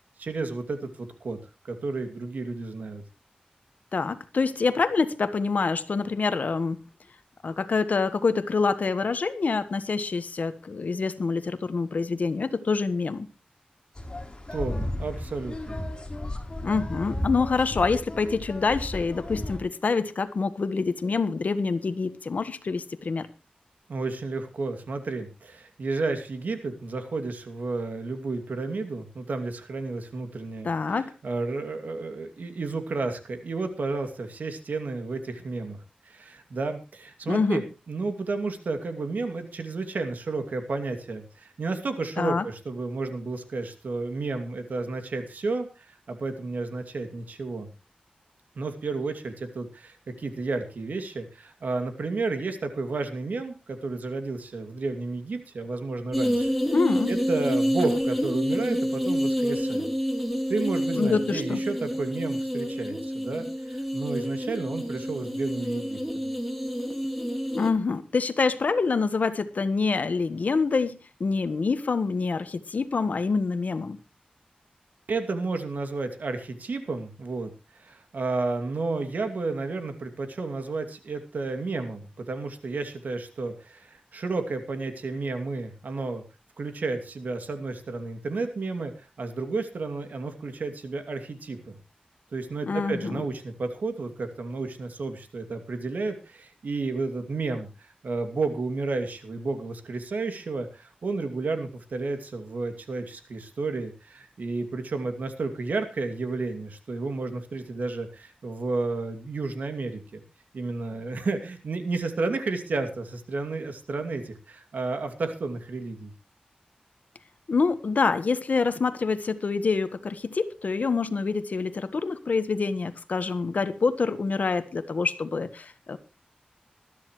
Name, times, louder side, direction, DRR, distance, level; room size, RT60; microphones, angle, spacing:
voice 1, 0.2-1.4 1.6-3.0 14.5-15.8 23.9-30.7 31.0-47.7 48.6-56.5 57.1-59.9 60.5-66.0 75.1-86.2 86.6-91.8 92.3-110.2 110.5-116.1, right 3 dB, 80° right, 7 dB, 2.6 m, -32 dB
voice 2, 3.9-6.8 7.4-13.3 16.6-23.3 30.6-31.1 37.3-37.6 42.2-42.4 56.7-57.1 60.9-61.6 67.5-74.0 92.6-93.2 117.5-126.0, left 4 dB, 70° left, 12 dB, 1.4 m, -26 dB
sound 1, 14.0-19.6, left 1 dB, 30° left, 3.8 m, -34 dB
sound 2, 56.1-67.7, equal, ahead, 3.4 m, -28 dB
20.0 x 13.5 x 3.2 m, 0.31 s
wide cardioid pair, 90°, 3 cm